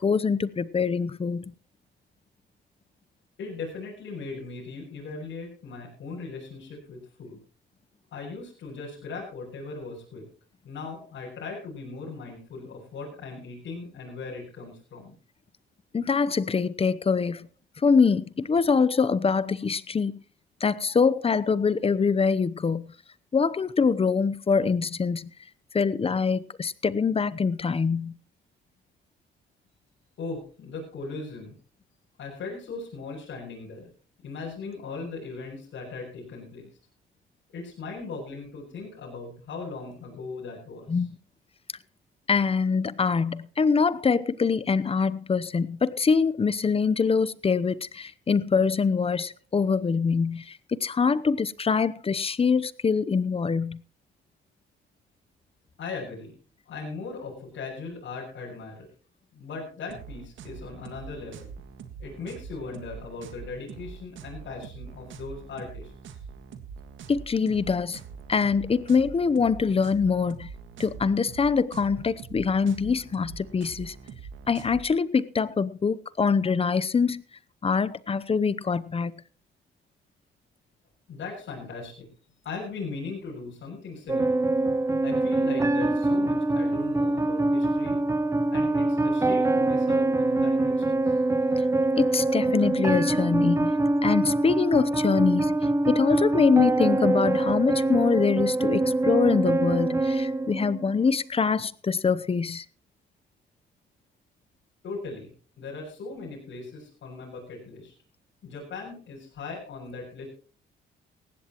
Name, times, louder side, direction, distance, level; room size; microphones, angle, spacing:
voice 1, 0.0-1.4 15.9-17.5 17.8-20.1 20.6-22.9 23.3-25.3 25.7-28.1 40.9-41.1 42.3-53.8 67.1-68.0 68.3-70.5 70.8-73.9 74.5-77.2 77.6-79.1 92.0-93.7 94.0-95.5 95.9-102.6, left 5 dB, 30° left, 0.8 m, -24 dB
voice 2, 3.4-7.4 8.1-10.2 10.6-15.1 30.2-31.5 32.2-33.9 34.2-36.7 37.5-41.0 55.8-56.3 56.6-58.9 59.3-61.5 62.0-65.9 81.1-82.1 82.4-84.4 85.0-88.0 88.5-91.1 104.8-105.3 105.6-107.9 108.4-110.3, left 4 dB, 70° left, 6.7 m, -38 dB
sound 1, 59.9-74.9, right 6 dB, 75° right, 1.8 m, -43 dB
creepy piano, 84.1-101.1, right 2 dB, 15° right, 0.8 m, -24 dB
18.5 x 15.5 x 3.0 m
cardioid pair, 90°, 20 cm